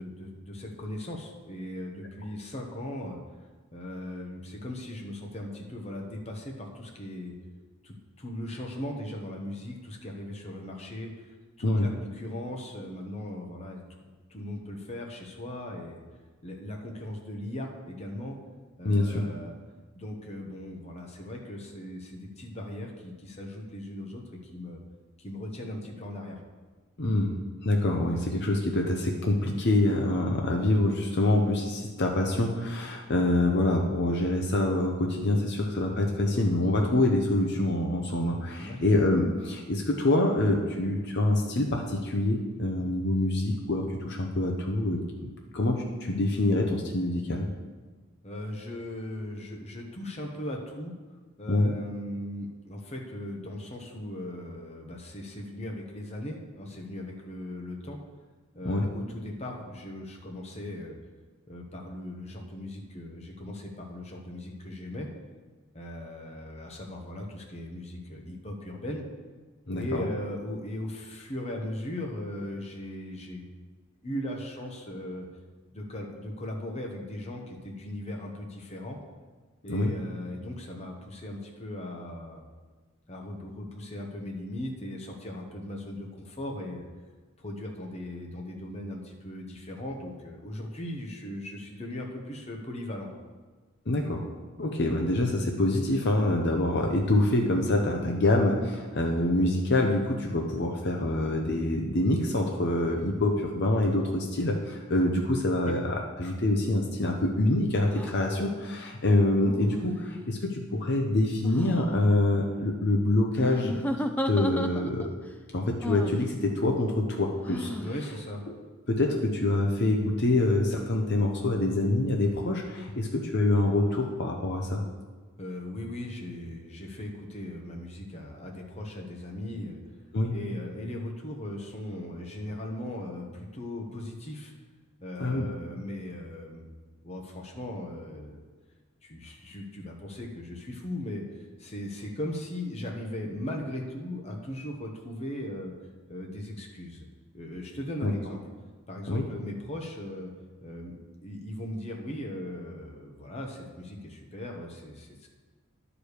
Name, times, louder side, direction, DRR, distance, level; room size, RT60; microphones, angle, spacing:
voice 1, 0.0-7.3 7.8-16.0 16.4-18.4 18.8-19.6 19.9-24.8 25.2-26.4 38.6-38.8 48.2-50.9 51.4-58.0 58.5-61.0 61.5-65.1 65.7-69.1 69.7-73.5 74.0-75.3 75.7-79.0 79.6-82.4 83.1-86.8 87.4-93.1 105.6-105.7 117.8-118.4 125.4-129.8 130.3-134.5 135.0-136.7 137.0-138.4 139.0-145.7 146.1-147.0 147.3-148.4 148.9-150.3 150.6-155.3, left 1 dB, 30° left, 1 dB, 1.1 m, -38 dB
voice 2, 18.8-19.2 27.0-27.3 27.6-47.5 51.5-51.7 58.6-58.9 69.7-70.0 79.7-79.9 93.9-94.2 94.6-113.8 114.2-115.1 115.5-117.7 118.9-124.8 130.1-130.3 135.2-135.5 148.0-148.1 149.1-149.2, left 1 dB, 50° left, 1 dB, 0.8 m, -26 dB
sound 1, 107.9-108.1 109.4-110.3 111.4-112.0 113.4-115.1 115.8-116.3 117.5-117.9, equal, 5° left, 0.4 m, -34 dB
10.5 x 5.0 x 6.6 m, 1.4 s
head